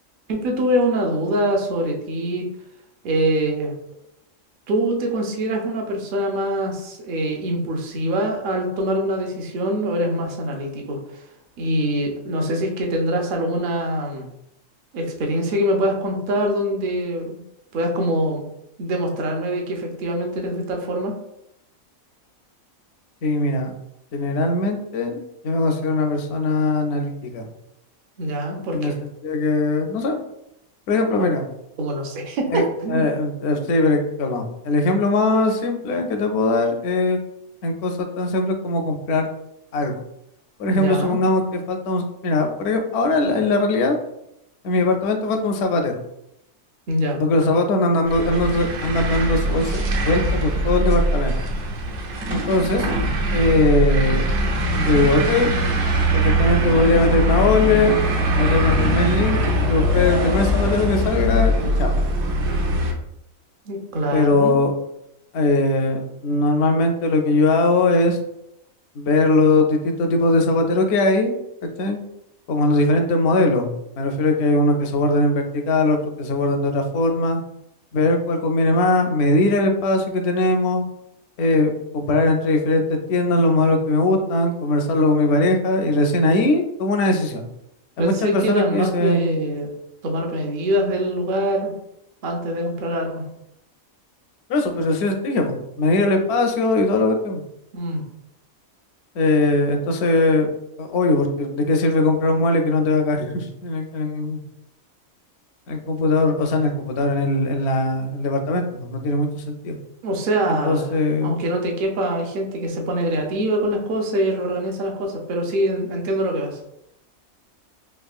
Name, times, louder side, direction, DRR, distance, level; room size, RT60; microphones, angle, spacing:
voice 1, 0.3-2.5 3.0-3.7 4.7-11.3 11.6-14.3 14.9-17.4 17.7-18.4 18.8-21.2 28.2-29.0 31.2-31.3 31.8-33.1 40.7-41.2 46.9-47.2 63.7-64.6 88.0-89.7 90.0-91.7 92.2-93.3 97.7-98.0 110.0-116.6, right 1 dB, 55° right, 1 dB, 0.6 m, -24 dB
voice 2, 23.2-23.7 24.1-25.2 25.4-27.5 28.7-28.9 29.2-30.2 30.9-31.4 32.5-37.2 37.6-39.3 39.7-39.9 40.6-44.0 44.6-45.9 47.2-49.7 50.0-51.3 52.3-52.9 53.3-54.2 54.7-55.5 56.1-57.9 58.3-59.4 59.7-61.9 64.1-64.7 65.3-68.2 69.0-71.3 71.6-72.0 72.5-77.4 77.9-80.8 81.4-87.5 88.0-89.5 94.5-97.4 99.2-100.5 100.8-104.4 105.7-109.8 110.6-111.3, left 2 dB, 65° left, 4 dB, 0.7 m, -20 dB
sound 1, 48.0-62.9, equal, 85° right, 1.1 m, -21 dB
3.5 x 2.8 x 2.3 m, 0.80 s
omnidirectional pair, 1.5 m